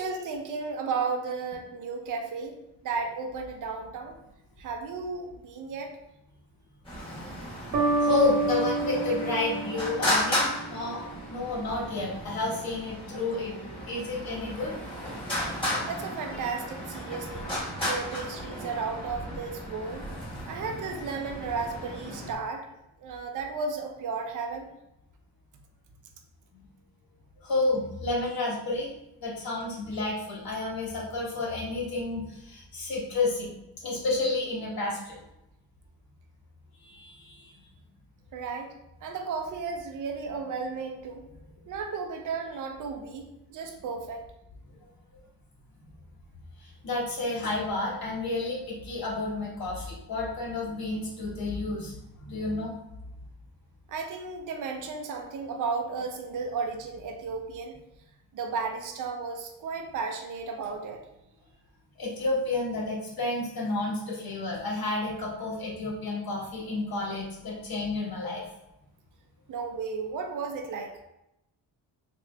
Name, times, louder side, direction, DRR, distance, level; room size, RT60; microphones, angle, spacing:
voice 1, 0.0-4.2 4.6-5.9 15.8-17.5 17.9-20.1 20.5-22.7 23.0-24.7 38.3-38.7 39.0-41.3 41.7-44.2 53.9-57.8 58.3-61.0 69.5-70.9, right 4 dB, 50° right, 3 dB, 0.6 m, -34 dB
Traffic noise roadway noise, 6.8-22.3, left 1 dB, 10° left, 1.2 m, -34 dB
sound 1, 7.7-10.6, right 2 dB, 85° right, 0.9 m, -28 dB
voice 2, 7.8-13.6 13.9-14.7 27.4-28.9 29.2-33.5 33.8-35.2 36.8-37.5 46.6-52.7 62.0-68.4, left 2 dB, 55° left, -5 dB, 1.3 m, -31 dB
3.3 x 2.5 x 3.2 m, 0.85 s
cardioid pair, 110°, 42 cm